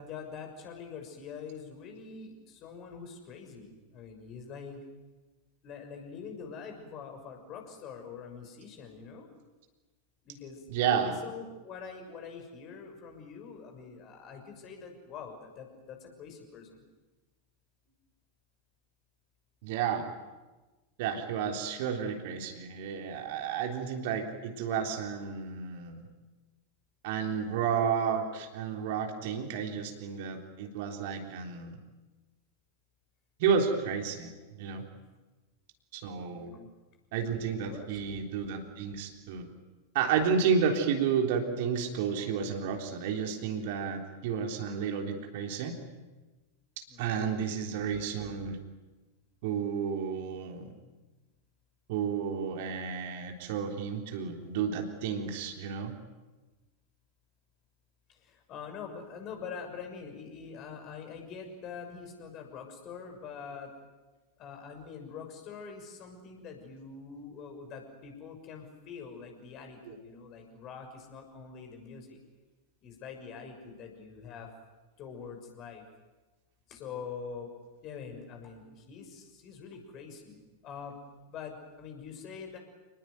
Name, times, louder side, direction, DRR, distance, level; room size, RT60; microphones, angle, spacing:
voice 1, 0.0-4.8 5.6-9.3 10.2-16.8 17.8-17.9 36.3-36.7 37.6-38.0 46.9-47.2 58.1-63.7 64.4-72.2 72.8-74.5 75.0-75.8 76.7-77.5 77.8-81.0 81.3-82.6, left 6 dB, 35° left, 4 dB, 6.4 m, -44 dB
voice 2, 10.7-11.2 19.6-20.1 21.0-26.0 27.0-31.8 33.4-34.9 35.9-36.5 37.1-39.5 39.9-45.7 46.8-48.6 49.4-50.7 51.9-55.9 69.9-70.0, right 6 dB, 50° right, 3 dB, 3.6 m, -31 dB
28.5 x 20.0 x 9.5 m, 1.2 s
figure-of-eight pair, 90°, 0 cm